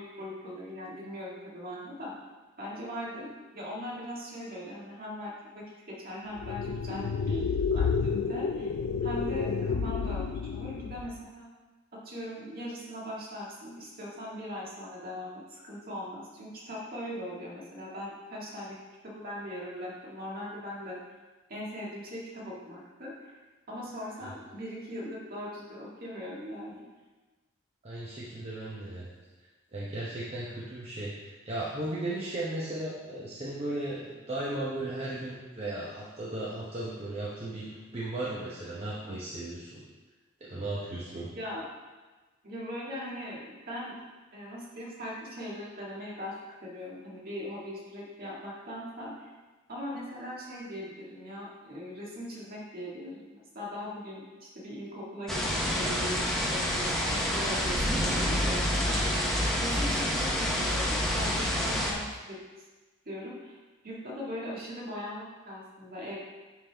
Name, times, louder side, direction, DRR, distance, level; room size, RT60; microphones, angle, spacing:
voice 1, 0.0-2.1 2.6-7.5 7.7-8.7 9.0-11.5 12.0-18.8 19.0-21.0 21.5-23.4 23.7-26.8 41.3-41.7 42.4-43.9 44.3-49.3 49.7-59.0 59.6-62.4 63.1-63.6 63.8-66.2, equal, 50° right, -5 dB, 1.8 m, -40 dB
sound 1, 6.3-11.2, left 5 dB, 70° left, 0.4 m, -30 dB
voice 2, 27.8-29.1 29.7-39.8 40.4-41.3, right 1 dB, 30° right, -6 dB, 0.9 m, -36 dB
sound 2, 55.3-61.9, equal, ahead, 0.9 m, -28 dB
9.5 x 3.8 x 3.4 m, 1.3 s
head